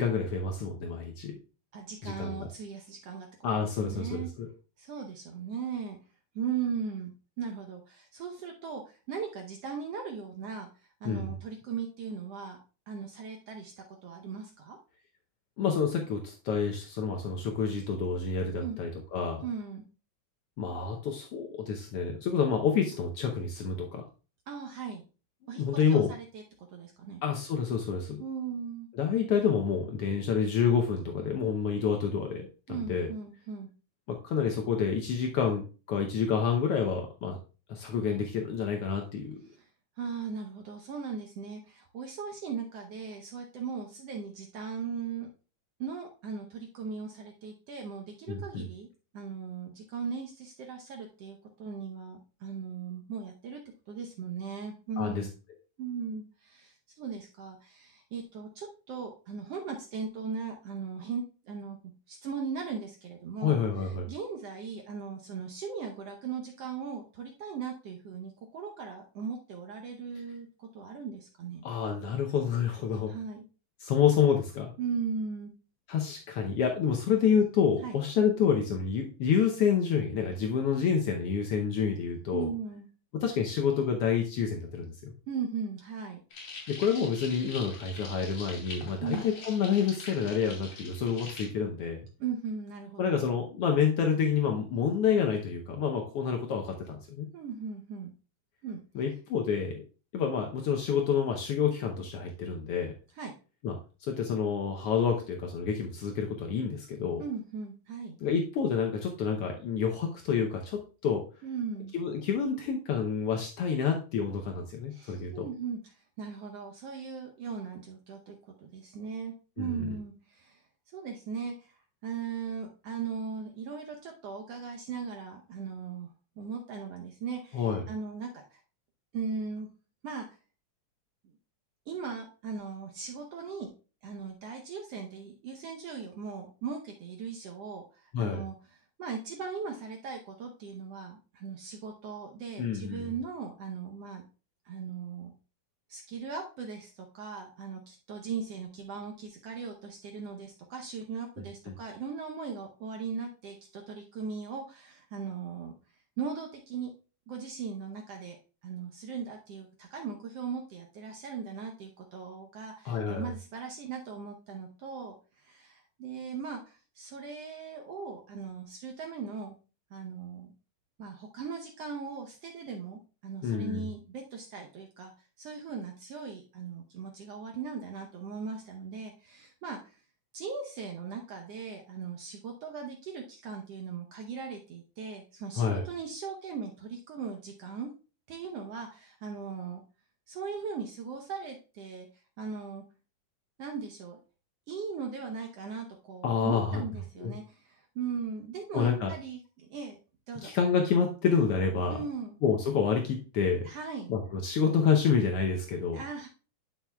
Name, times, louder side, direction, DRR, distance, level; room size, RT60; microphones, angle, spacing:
voice 1, 0.0-1.4 2.0-2.5 3.4-4.5 11.0-11.3 15.6-19.4 20.6-24.0 25.6-26.1 27.2-28.2 29.0-33.1 34.1-37.4 37.7-39.4 48.3-48.7 55.0-55.3 63.4-64.1 71.6-73.1 73.8-74.7 75.9-82.5 83.1-85.1 86.7-92.1 93.0-97.3 98.9-99.8 100.1-102.9 103.6-103.8 104.0-107.2 108.2-111.2 111.9-115.5 119.6-119.9 127.5-127.8 138.1-138.4 142.6-143.1 151.7-151.8 162.8-163.3 173.4-173.8 185.6-185.8 196.2-196.8 197.2-197.3 198.7-199.1 200.4-202.0 202.4-203.7 204.1-206.0, left 6 dB, 85° left, 2 dB, 1.3 m, -28 dB
voice 2, 1.7-3.3 3.8-4.3 4.8-6.0 6.3-7.1 7.4-10.7 11.0-12.6 12.9-13.7 14.0-14.8 18.6-18.8 19.4-19.8 24.5-25.0 25.5-27.2 28.2-28.9 32.7-33.7 39.5-39.7 40.0-45.3 45.8-48.9 49.1-53.6 53.9-55.3 55.8-61.8 62.1-71.6 73.1-73.4 74.8-75.5 77.8-78.0 82.3-82.9 85.3-86.2 89.0-89.3 92.2-93.2 97.3-98.1 98.6-98.8 103.1-103.4 107.2-108.2 111.4-111.9 114.9-120.6 120.9-121.7 122.0-128.6 129.1-129.7 130.0-130.3 131.9-133.7 134.0-138.5 139.0-144.2 144.6-145.3 145.9-155.7 156.2-156.9 157.3-158.4 158.6-169.5 169.9-170.5 171.0-175.1 175.4-179.8 180.3-187.9 188.3-189.8 190.3-192.1 192.4-192.8 193.6-194.2 194.7-200.0 200.3-200.5 201.9-202.4 203.6-204.1 205.9-206.3, right 6 dB, 70° right, 2 dB, 1.6 m, -38 dB
sound 1, 86.3-91.5, left 4 dB, 70° left, 4.0 m, -44 dB
11.5 x 5.9 x 2.3 m, 0.34 s
omnidirectional pair, 3.6 m